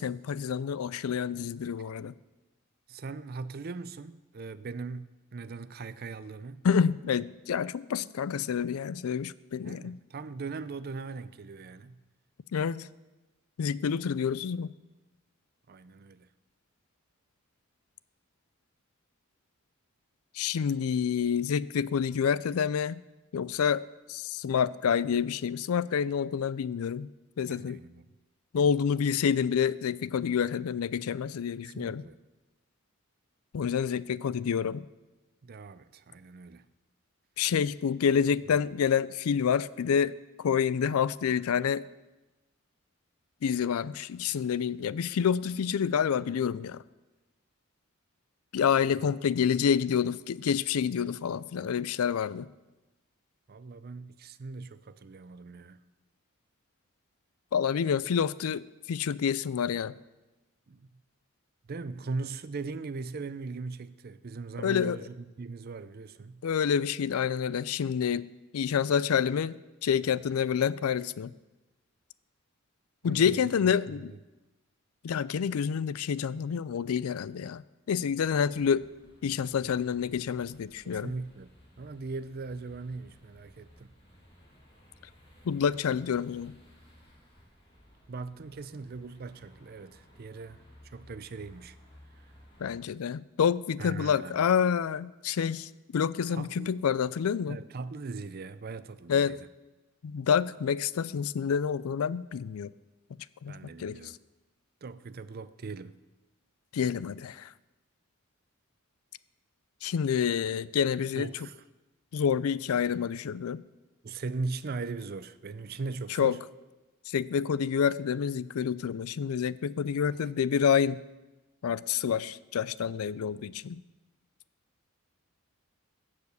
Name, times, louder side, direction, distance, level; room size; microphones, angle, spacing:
voice 1, 0.0-2.1 6.6-10.0 12.5-12.9 13.6-14.7 20.3-23.0 23.3-23.8 24.1-27.1 27.4-27.8 28.5-32.0 33.5-34.9 37.4-40.1 40.4-41.8 43.4-46.8 48.5-52.5 57.5-59.9 64.6-65.0 66.4-68.3 68.5-71.3 73.0-74.1 75.0-78.8 79.2-81.1 85.4-86.5 92.6-97.6 99.1-99.4 100.0-102.7 103.4-104.1 106.7-107.5 109.8-111.3 112.1-113.6 116.1-116.4 117.1-121.0 121.6-123.8, left 7 dB, 85° left, 0.4 m, -28 dB
voice 2, 2.9-6.6 9.6-12.0 15.7-16.3 27.5-28.0 31.6-32.2 35.4-36.6 49.0-49.1 49.5-49.6 53.5-55.8 60.7-60.9 61.7-66.4 70.1-70.2 73.0-73.7 74.0-74.1 81.0-83.9 88.1-91.8 93.8-94.4 96.3-96.8 97.5-99.5 103.5-104.2 104.8-106.0 111.2-111.6 114.0-116.4, right 4 dB, 45° right, 0.5 m, -40 dB
sound 1, 78.2-92.8, equal, 25° left, 2.3 m, -57 dB
13.5 x 5.0 x 8.1 m
head